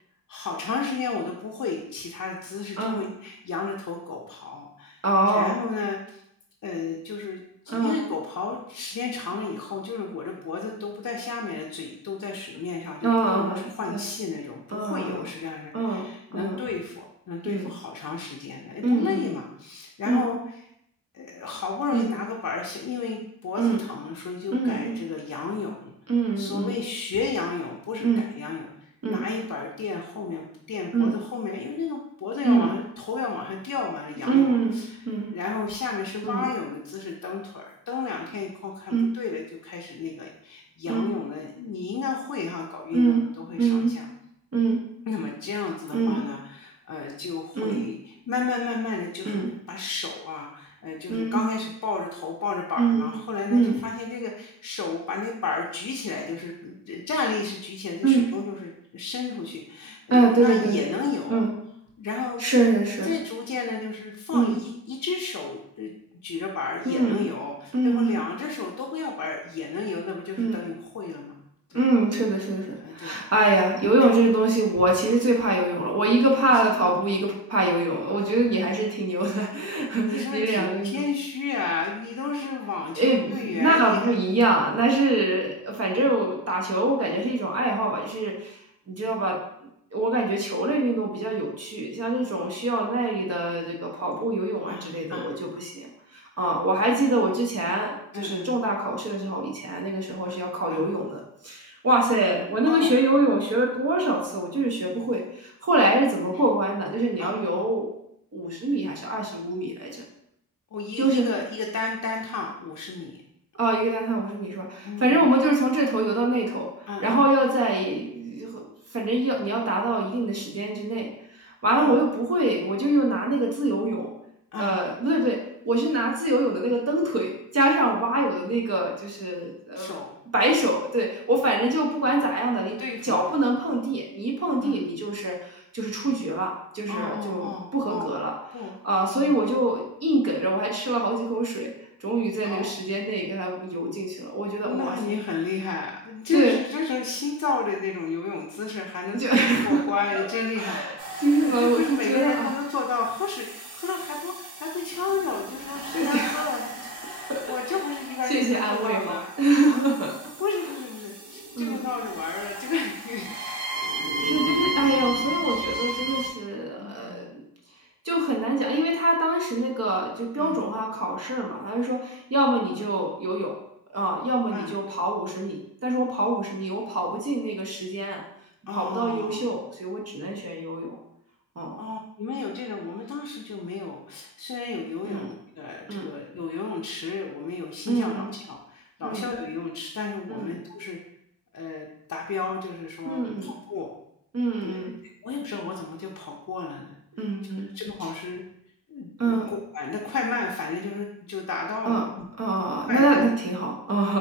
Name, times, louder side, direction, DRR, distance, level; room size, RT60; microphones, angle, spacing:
voice 1, 0.3-6.2 6.6-13.5 13.8-20.6 21.1-25.9 26.4-44.1 45.1-49.4 49.7-61.4 62.0-62.4 63.0-65.9 66.2-71.3 71.7-71.9 72.8-73.2 74.0-74.1 76.4-76.7 80.0-84.2 94.7-95.3 96.8-97.3 97.6-97.8 98.1-98.6 100.2-100.3 100.7-100.8 102.7-102.9 107.2-107.3 110.7-113.1 114.8-115.3 116.9-117.2 121.7-122.0 124.5-124.8 129.7-130.2 132.8-133.2 134.6-134.8 136.9-138.1 138.5-138.7 139.2-139.4 142.4-142.8 144.6-159.3 159.7-159.9 160.4-163.3 165.2-165.3 166.8-167.3 170.4-170.6 172.6-172.8 174.5-174.7 178.7-179.5 181.8-191.0 191.5-193.9 194.6-194.8 195.2-196.9 197.6-198.4 198.9-202.3 202.6-203.3, left 5 dB, 50° left, -1 dB, 0.6 m, -32 dB
voice 2, 5.0-5.5 7.7-8.0 13.0-14.0 14.7-15.2 15.7-16.1 16.3-16.6 17.4-17.7 18.8-19.2 20.0-20.2 21.9-22.1 23.6-23.8 24.5-25.0 26.1-26.7 28.0-28.2 29.0-29.2 30.9-31.1 32.4-32.7 34.3-34.8 35.1-35.3 36.2-36.5 38.9-39.1 40.9-41.1 42.9-43.2 43.6-43.9 44.5-44.8 45.9-46.2 47.6-47.8 49.2-49.5 51.1-51.4 52.8-53.2 53.5-53.8 58.0-58.2 60.1-60.8 61.3-61.5 62.4-63.1 64.3-64.6 66.8-67.3 67.7-68.2 70.4-70.6 71.7-80.9 83.0-88.6 88.9-89.4 89.9-107.9 108.3-110.0 111.0-111.3 113.6-116.7 117.0-121.1 121.4-124.1 124.6-125.4 125.6-129.9 130.3-132.8 133.0-138.3 138.8-141.7 142.0-145.1 146.3-146.6 149.2-149.8 150.1-150.2 150.6-151.0 151.2-152.5 155.9-156.4 157.3-157.8 158.3-160.1 161.6-161.8 164.2-167.3 168.0-173.5 173.9-178.2 178.7-180.9 181.6-181.8 185.0-185.2 185.9-186.1 187.9-188.3 189.0-189.3 190.3-190.5 193.0-193.5 194.3-194.9 197.1-197.7 199.2-199.5 201.9-202.1 202.4-204.2, right 2 dB, 40° right, 0 dB, 0.8 m, -24 dB
sound 1, 151.0-166.3, right 1 dB, 90° right, 0.8 m, -34 dB
4.1 x 2.6 x 2.7 m, 0.73 s
cardioid pair, 50°, 38 cm